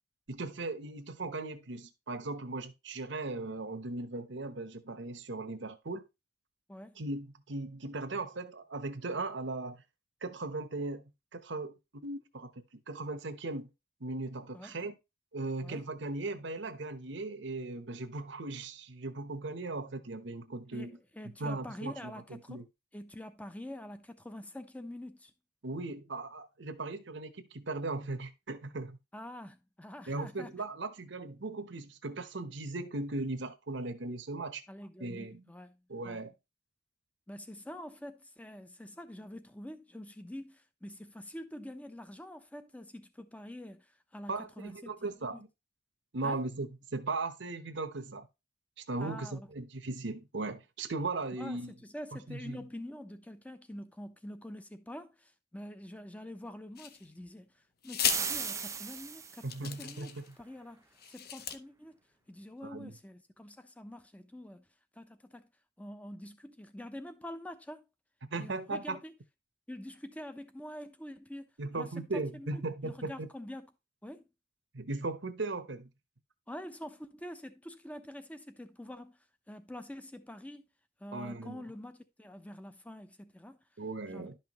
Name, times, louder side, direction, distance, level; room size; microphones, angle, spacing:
voice 1, 0.3-6.1 7.0-9.8 10.2-11.0 11.3-11.7 12.0-12.5 12.9-13.7 14.0-15.0 15.3-20.9 21.4-22.6 25.6-29.0 30.1-34.6 35.0-35.4 35.9-36.3 44.3-45.5 46.1-48.3 48.8-51.7 52.1-52.6 59.4-60.4 62.6-62.9 68.3-69.0 71.6-73.3 74.7-75.9 81.1-81.7 83.8-84.4, right 2 dB, 65° right, 1.0 m, -38 dB
voice 2, 6.7-7.0 14.5-14.8 15.6-15.8 20.7-22.6 22.9-25.3 29.1-30.6 34.7-36.3 37.3-45.4 46.2-46.4 49.0-49.5 51.4-60.1 60.4-62.0 62.3-64.7 64.9-65.5 65.8-67.8 68.4-69.1 69.7-73.7 74.0-74.2 76.5-79.2 79.5-80.7 81.0-83.6 84.1-84.3, left 1 dB, 5° left, 0.8 m, -46 dB
sound 1, 56.8-57.3 57.8-58.2 59.0-59.1 59.5-60.3 60.9-61.6, left 8 dB, 50° left, 0.9 m, -35 dB
sound 2, 58.1-59.6, right 6 dB, 15° right, 0.5 m, -36 dB
11.5 x 5.8 x 3.0 m
head